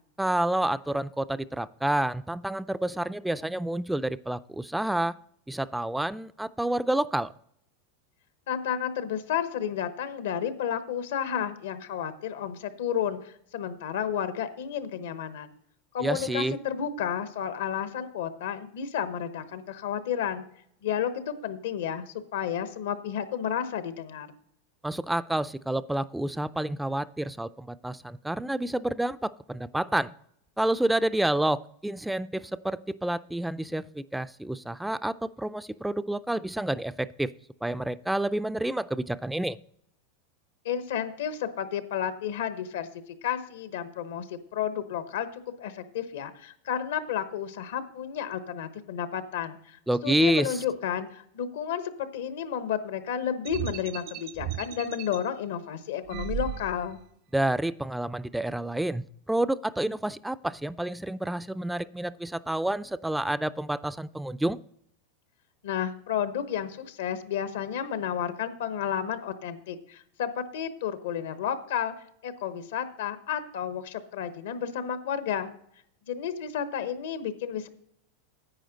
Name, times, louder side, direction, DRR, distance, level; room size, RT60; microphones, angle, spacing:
voice 1, 0.2-5.2 5.5-7.3 16.0-16.6 24.8-30.1 30.6-37.3 37.6-39.6 49.9-50.6 57.3-64.6, right 1 dB, 5° right, 17 dB, 0.3 m, -29 dB
voice 2, 8.5-15.5 15.9-20.4 20.8-24.3 40.6-42.9 43.2-57.0 65.6-71.9 72.2-75.5 76.1-77.7, left 8 dB, 80° left, 12 dB, 0.9 m, -32 dB
sound 1, 53.4-55.2 56.1-57.0, right 10 dB, 55° right, 0.7 m, -36 dB
10.0 x 8.7 x 4.0 m, 0.70 s
hypercardioid pair, 110°, 0 cm